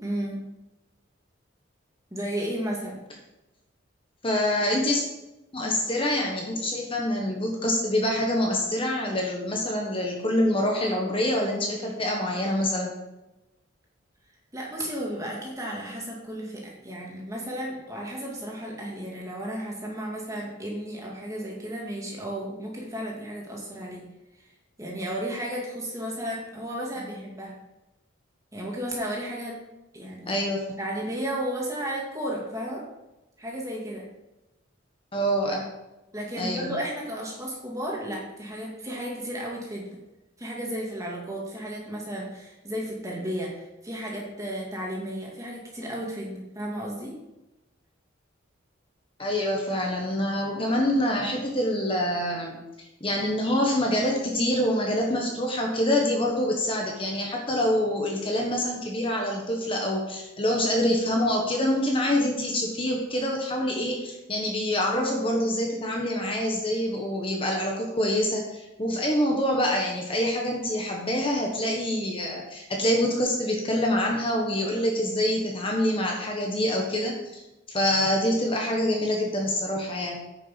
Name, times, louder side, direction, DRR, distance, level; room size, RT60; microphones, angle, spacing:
voice 1, 0.0-0.4 2.1-3.0 14.5-24.0 24.8-27.6 28.5-29.6 29.9-30.4 30.8-32.8 33.4-34.0 36.1-39.9 40.4-47.1, equal, 15° right, -3 dB, 2.2 m, -33 dB
voice 2, 4.2-5.0 5.5-12.9 30.3-30.6 35.1-35.6 36.4-36.7 49.2-52.6 53.0-77.4 77.7-80.2, left 1 dB, 25° left, 0 dB, 1.3 m, -26 dB
9.4 x 6.3 x 5.8 m, 1.0 s
head